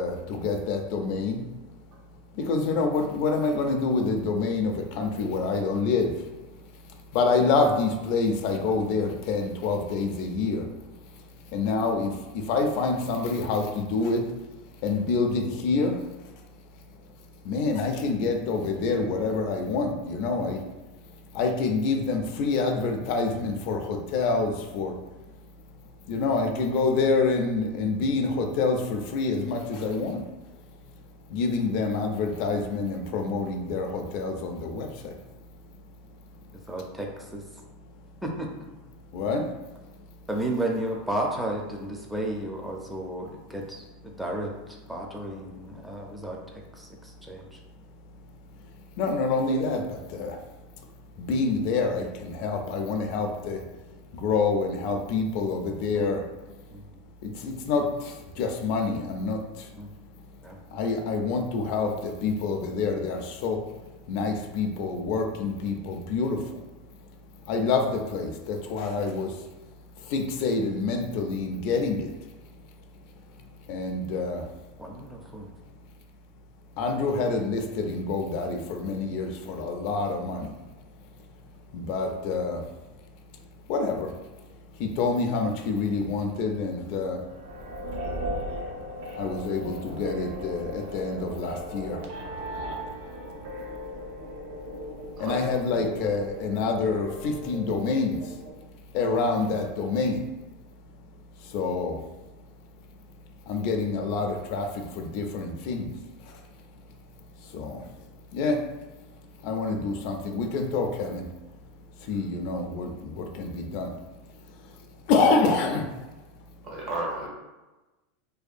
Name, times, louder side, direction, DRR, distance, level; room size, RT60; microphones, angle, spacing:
voice 1, 0.0-1.5 2.3-6.2 7.1-10.7 11.5-14.3 14.8-16.0 17.4-20.6 21.3-25.0 26.1-30.3 31.3-35.2 39.1-39.5 49.0-50.4 51.2-53.6 54.1-56.2 57.2-59.7 60.7-63.6 64.1-66.5 67.5-69.4 70.0-72.1 73.7-74.5 76.8-80.5 81.7-82.6 83.7-84.1 84.8-87.2 89.1-92.0 95.2-98.4 98.9-100.3 101.4-102.0 103.5-105.9 106.2-106.4 107.4-107.9 108.3-108.7 109.4-111.2 112.0-114.0 115.1-115.9, left 4 dB, 60° left, 4 dB, 0.3 m, -27 dB
voice 2, 36.7-37.4 38.2-38.5 40.3-47.6 53.4-53.6 55.9-56.1 56.7-57.0 59.8-59.9 60.4-60.8 74.8-75.5, right 1 dB, 5° right, 0 dB, 0.4 m, -33 dB
sound 1, 87.2-98.5, equal, 70° right, 0.5 m, -38 dB
voice 3, 116.6-117.3, right 1 dB, 40° right, -4 dB, 0.8 m, -33 dB
2.6 x 2.2 x 2.5 m, 1.1 s
supercardioid pair, 130°, 0 cm